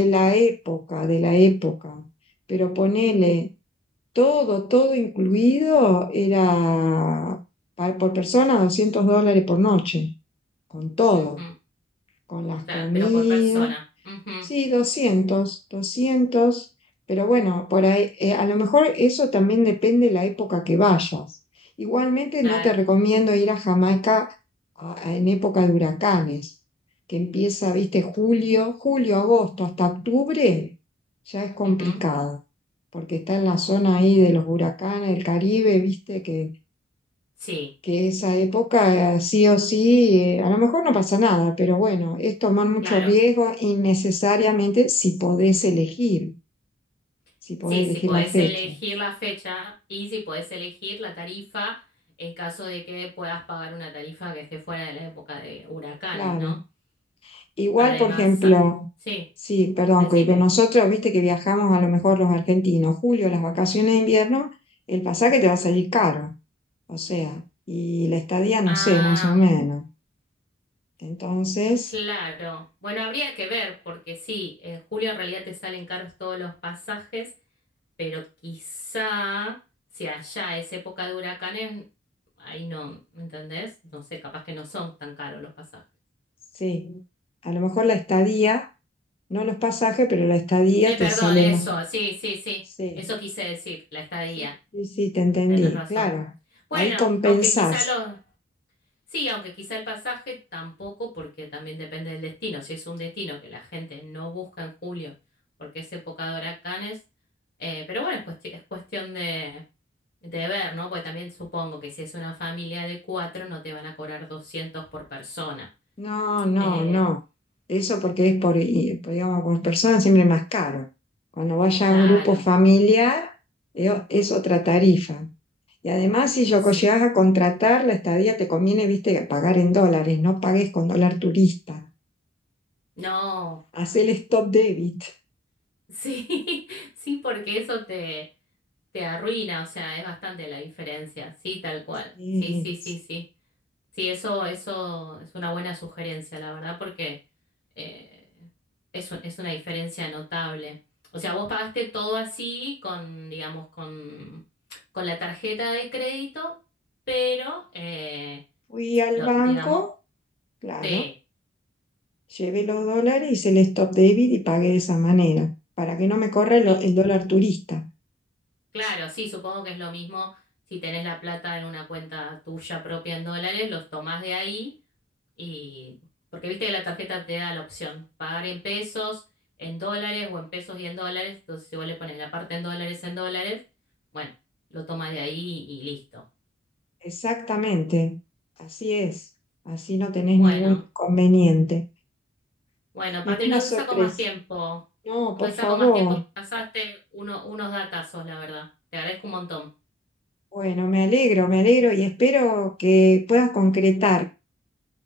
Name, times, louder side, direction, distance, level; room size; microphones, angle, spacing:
voice 1, 0.0-2.1 2.5-3.5 4.2-7.4 7.8-10.1 10.7-11.4 12.3-13.7 14.5-16.7 17.1-21.3 21.8-24.3 24.8-26.5 27.1-30.7 31.3-32.4 32.9-36.5 37.9-46.4 47.5-48.8 56.1-56.6 57.3-58.9 59.5-64.5 64.9-66.3 66.9-69.9 71.0-71.9 86.6-87.0 87.4-88.7 89.3-91.8 92.8-93.0 94.4-94.5 94.7-96.3 96.7-97.8 116.0-117.2 117.7-120.9 121.4-123.3 123.7-125.3 125.8-131.9 133.8-135.1 142.2-142.7 158.7-159.9 160.6-161.0 162.3-165.5 165.8-167.9 187.0-188.2 188.6-189.2 189.7-191.8 193.3-194.1 195.1-196.2 200.5-204.2, left 2 dB, 30° left, 0.4 m, -20 dB
voice 2, 11.1-11.5 12.7-14.5 22.4-22.7 31.6-32.0 37.4-37.7 42.8-43.1 47.7-51.8 52.2-56.6 57.8-58.2 59.1-59.3 60.0-60.4 68.6-69.4 71.9-77.3 78.0-79.6 80.0-81.8 82.4-85.5 90.9-92.6 92.9-94.5 95.5-96.1 96.7-98.2 99.1-105.1 105.6-107.0 107.6-109.6 110.2-115.7 116.6-117.0 121.9-122.4 133.0-133.6 135.9-138.2 138.9-142.1 142.4-143.2 144.0-147.2 147.8-148.0 148.4-148.5 148.9-150.8 151.1-154.4 154.9-156.5 157.1-158.4 159.1-159.8 160.8-161.1 166.7-166.8 168.7-170.3 170.7-174.7 175.4-175.9 176.4-179.2 179.6-183.6 184.1-184.3 184.7-186.2 190.3-190.8 192.9-194.8 195.3-195.9 196.4-198.7 198.9-199.7, left 2 dB, 55° left, 1.6 m, -31 dB
5.0 x 2.1 x 3.7 m
head